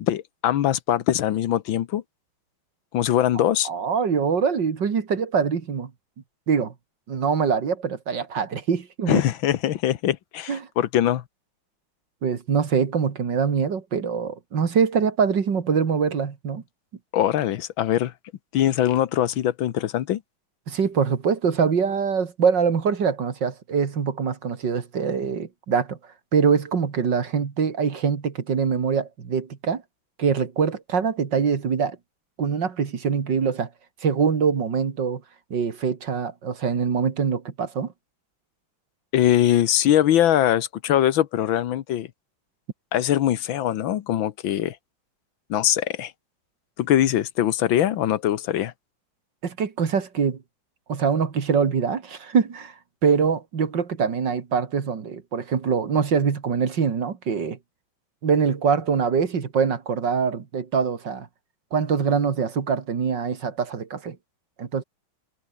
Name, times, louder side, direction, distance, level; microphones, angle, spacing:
voice 1, 0.0-2.0 2.9-3.7 9.1-11.2 17.1-18.1 18.5-20.2 39.1-42.1 42.9-44.8 45.5-46.1 46.8-48.7, left 11 dB, 80° left, 1.7 m, -22 dB
voice 2, 3.6-5.9 6.5-6.7 7.1-9.2 10.5-10.6 12.2-16.6 20.7-26.0 26.3-29.8 30.2-32.0 32.4-33.7 34.0-35.2 35.5-37.9 49.4-50.4 50.9-52.7 53.0-57.6 58.2-61.3 61.7-64.2 64.6-64.8, right 6 dB, 60° right, 2.7 m, -24 dB
omnidirectional pair, 2.2 m